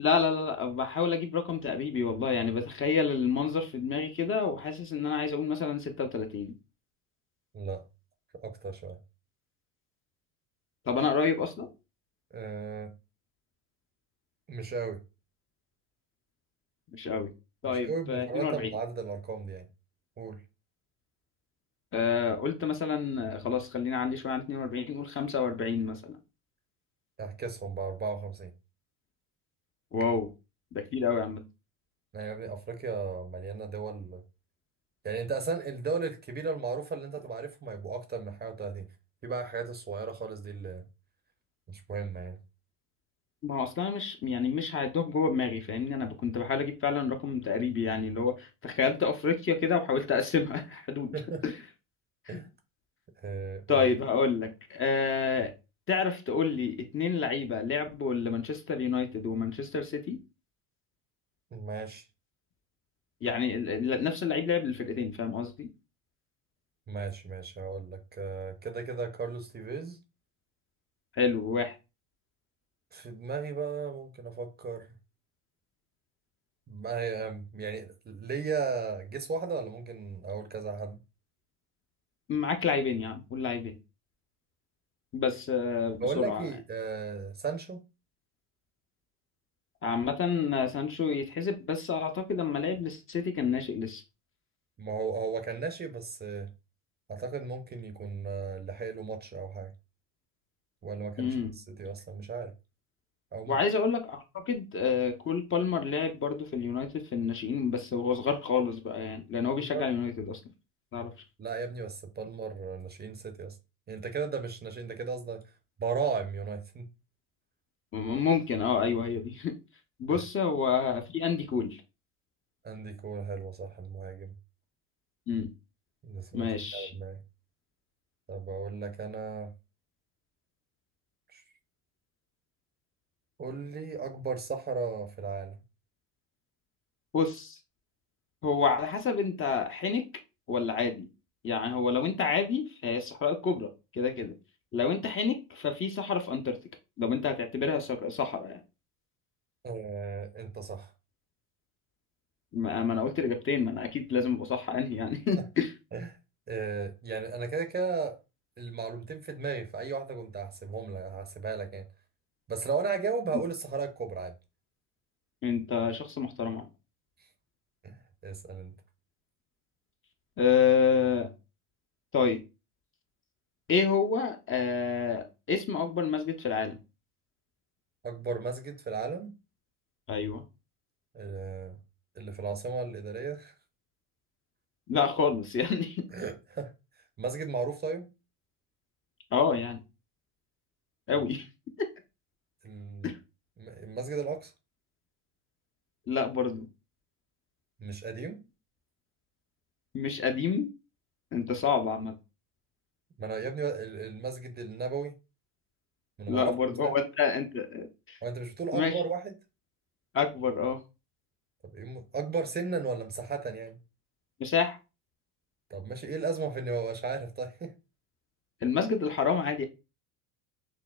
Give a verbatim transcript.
لا لا لا لا، بحاول اجيب رقم تقريبي والله، يعني بتخيل المنظر في دماغي كده وحاسس ان انا عايز اقول مثلا ستة وتلاتين. لا، اكتر شويه. طب انا قريب اصلا. آه مش قوي. مش قوي. مش قوي طيب آه، مقارنه اتنين واربعين. بعدد الارقام دي يعني. قول. آه قلت مثلا، آه، خلاص خلينا عندي شويه عن اتنين واربعين، نقول خمسة واربعين مثلا. احكسهم بقى اربعة وخمسين. واو، ده كتير قوي يا عم. يعني يا ابني افريقيا مليانه دول. يعني انت اصلا الدول الكبيره المعروفه اللي انت تبقى عارفهم هيبقوا اكتر من حاجه تلاتين. في بقى الحاجات الصغيره خالص دي اللي مش مهمه يعني. ما هو اصلا أنا مش يعني مش هعدهم جوه دماغي، فاهمني؟ انا كنت بحاول اجيب فعلا رقم تقريبي، يعني اللي هو تخيلت افريقيا كده وحاولت اقسمها حدود. آه قول. طيب هقول لك، أه... تعرف تقول لي اتنين لعيبه لعبوا لمانشستر يونايتد ومانشستر سيتي؟ ماشي. يعني ال- ال- نفس اللعيب لعب للفرقتين، فاهم قصدي؟ ماشي ماشي هقول لك آه كده كده كارلوس تيفيز. حلو واحد. في دماغي بقى ممكن افكر. ما هي يعني ليا جيس واحدة ولا ممكن اقول كذا حد؟ معاك لاعبين، يعني قول لاعبين بس أه... بقول لك ايه، بسرعه. آه سانشو. عامة سانشو يتحسب، بس أعتقد لما لعب للسيتي كان ناشئ لسه. ما هو هو كان ناشئ بس آه اعتقد ممكن يكون آه لحق له ماتش او حاجة. ولا ما كانش في امم السيتي اصلا مش عارف. او ممكن. وعايز أقول لك أعتقد آه، كول بالمر لعب برضو في اليونايتد في الناشئين، بس هو صغير خالص بقى يعني، لأن هو بيشجع بالمر. اليونايتد أصلا. معرفش. لا يا ابني بس بالمر ناشئين سيتي اصلا، يعني انت كده ده مش ناشئين، ده كده قصدك براعم يونايتد. م- ممكن، أه أيوه هي دي. بص، هو في أندي كول. عندي كورة حلوة صح، المهاجم. امم بس ما تيجي على ماشي. دماغي. طب أقول لك أنا. قول لي أكبر صحراء في العالم. بص، هو على حسب أنت حنك ولا عادي. يعني هو لو أنت عادي فهي الصحراء الكبرى كده كده. لو أنت حنك ففي صحراء في أنتاركتيكا، لو أنت هتعتبرها صح- صحراء يعني. آه، أنت صح. ما ما انا قلت الاجابتين، ما انا اكيد لازم ابقى صح انهي يعني. آه، يعني أنا كده كده المعلومتين في دماغي، في أي واحدة كنت هحسبهم لك هحسبها لك يعني. بس لو أنا هجاوب هقول الصحراء الكبرى عادي. انت شخص محترم أوي. اسأل أنت. أه... طيب، ايه هو أه... اسم اكبر مسجد في العالم؟ أكبر مسجد في العالم. ايوه. آه، اللي في العاصمة الإدارية. لا خالص يعني. مسجد معروف طيب. اه يعني قوي. ال- المسجد الأقصى. لا برضو. مش قديم. مش قديم. انت صعب عامة. ما أنا يا ابني ال- المسجد النبوي. ما أنا لا بعرفه برضو، هو إزاي. انت انت هو أنت مش بتقول أكبر ماشي. واحد؟ اكبر اه. طب إيه م- أكبر سنا ولا مساحة يعني؟ مساحة. طب ماشي، إيه الأزمة في إني مبقاش عارف طيب؟ المسجد الحرام عادي.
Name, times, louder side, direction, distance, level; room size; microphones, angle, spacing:
voice 1, 0.0-6.5 10.9-11.7 16.9-17.3 17.6-18.7 21.9-26.2 29.9-30.3 30.7-31.4 43.4-51.2 51.4-51.5 52.3-52.4 53.7-55.5 55.9-60.2 63.2-65.7 71.1-71.7 82.3-83.8 85.1-86.4 89.8-94.0 101.2-101.5 103.5-110.4 110.9-111.1 117.9-119.5 120.0-121.8 125.3-125.5 126.3-126.9 137.1-137.6 138.4-140.1 140.5-141.1 141.4-143.7 143.9-144.3 144.7-146.6 147.0-148.6 152.5-155.7 165.4-166.6 170.4-171.3 172.1-172.4 173.7-176.8 180.1-180.4 184.9-186.0 189.3-189.8 191.1-191.4 191.8-191.9 193.0-193.2 196.1-196.7 199.9-200.7 201.3-202.2 206.3-208.2 208.7-209.0 210.1-210.8 214.4-214.8 218.6-219.7, left 6 dB, 30° left, 0.6 m, -29 dB
voice 2, 7.5-7.8 8.4-9.0 12.3-12.9 14.5-15.0 17.6-19.7 20.2-20.4 27.2-28.5 32.1-34.2 35.0-38.9 39.2-40.8 41.7-42.4 51.1-51.4 52.3-52.5 53.2-53.8 61.5-62.0 66.9-70.0 72.9-74.9 76.7-81.0 86.0-87.8 94.8-96.5 97.1-99.7 100.8-102.5 103.3-103.6 109.5-109.9 111.4-113.6 113.9-115.4 115.8-116.9 122.6-124.3 126.0-127.2 128.3-129.5 131.3-131.4 133.4-135.6 149.6-150.9 155.9-156.1 156.5-158.2 158.6-161.9 162.5-164.3 167.8-168.0 168.2-168.7 178.0-179.4 181.1-181.8 182.2-183.5 186.1-186.7 187.2-188.1 192.6-193.1 193.6-194.5 197.8-198.4 203.2-205.1 206.2-206.5 206.8-206.9 208.2-209.3 211.7-213.8 215.7-217.7, right 5 dB, 25° right, 0.6 m, -35 dB
5.9 x 2.1 x 2.3 m
supercardioid pair, 95°, 42 cm